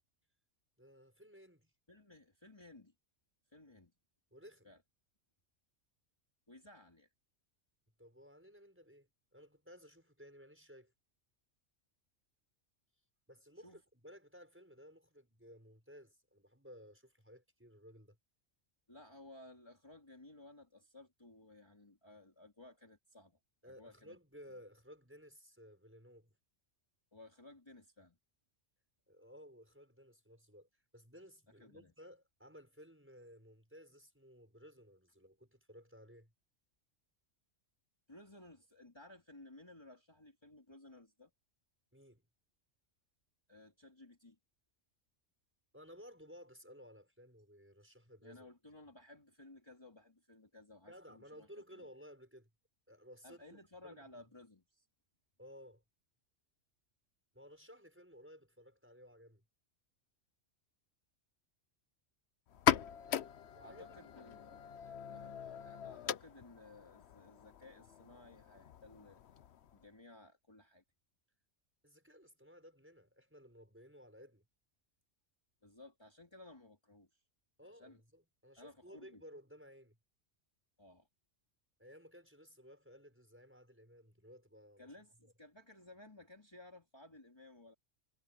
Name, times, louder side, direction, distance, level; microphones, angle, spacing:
voice 1, 0.8-1.7 3.7-3.8 4.3-4.7 8.0-10.9 13.3-18.2 23.6-26.3 29.1-36.3 41.9-42.3 45.7-48.5 50.9-52.5 52.9-54.1 55.4-55.8 57.3-59.4 63.5-63.8 71.8-74.5 77.6-80.0 81.8-84.9, equal, 10° right, 5.6 m, -57 dB
voice 2, 1.9-2.9 3.5-3.9 4.6-4.8 6.5-7.1 13.6-13.8 18.9-24.2 24.5-24.6 27.1-28.2 31.6-31.9 38.1-41.3 43.5-44.4 47.8-48.0 48.2-51.5 51.7-51.9 53.2-54.9 63.6-64.6 65.1-69.2 69.7-70.8 75.6-77.2 77.6-78.0 78.6-79.2 80.8-81.1 84.8-87.7, left 2 dB, 20° left, 2.8 m, -58 dB
sound 1, 62.5-69.9, left 9 dB, 65° left, 1.0 m, -39 dB
omnidirectional pair, 1.2 m